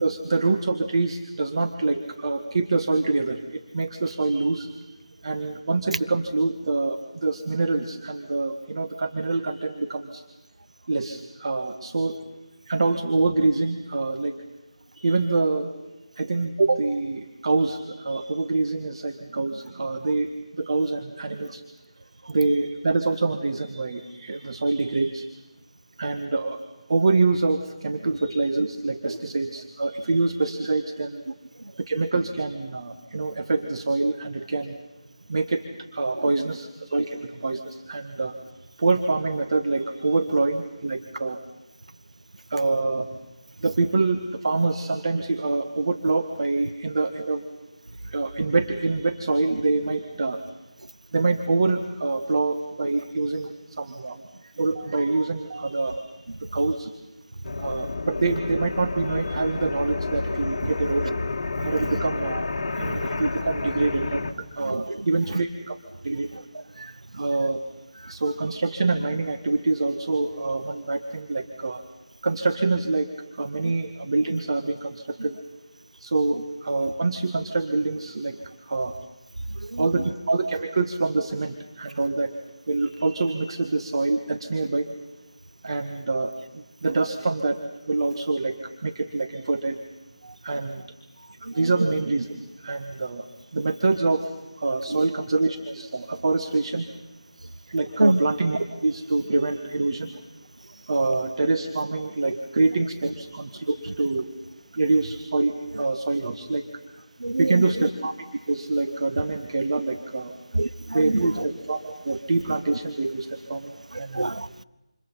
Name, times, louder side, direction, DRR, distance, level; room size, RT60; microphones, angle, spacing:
voice 1, 0.0-4.9 5.2-10.2 10.9-12.2 12.7-14.4 15.0-15.7 16.2-20.3 20.6-21.6 22.2-25.3 26.0-26.6 26.9-31.2 31.8-34.8 35.3-38.4 38.8-41.4 42.5-43.1 43.6-47.4 48.0-50.5 51.1-56.9 57.6-61.2 61.6-62.5 62.7-65.8 66.0-66.4 67.1-67.6 68.1-71.8 72.2-75.4 76.0-79.0 79.8-82.3 82.7-84.9 85.6-87.6 87.9-89.8 90.4-90.8 91.4-92.3 92.6-93.3 93.5-94.3 94.6-96.8 97.4-100.1 100.9-104.3 104.7-106.7 107.4-108.1 108.5-110.4 110.9-114.3, right 3 dB, 50° right, 6 dB, 1.7 m, -25 dB
sound 1, 57.4-64.3, left 3 dB, 50° left, 2.0 m, -30 dB
voice 2, 62.8-63.2 64.6-65.4 66.1-66.9 68.0-68.1 73.6-73.7 79.5-80.0 90.2-90.3 91.4-91.9 94.9-95.0 98.0-98.2 102.2-102.3 107.2-107.9 110.5-111.5 113.9-114.6, right 2 dB, 85° right, 16 dB, 0.8 m, -28 dB
29.0 x 27.5 x 5.8 m, 1.0 s
figure-of-eight pair, 165°, 3 cm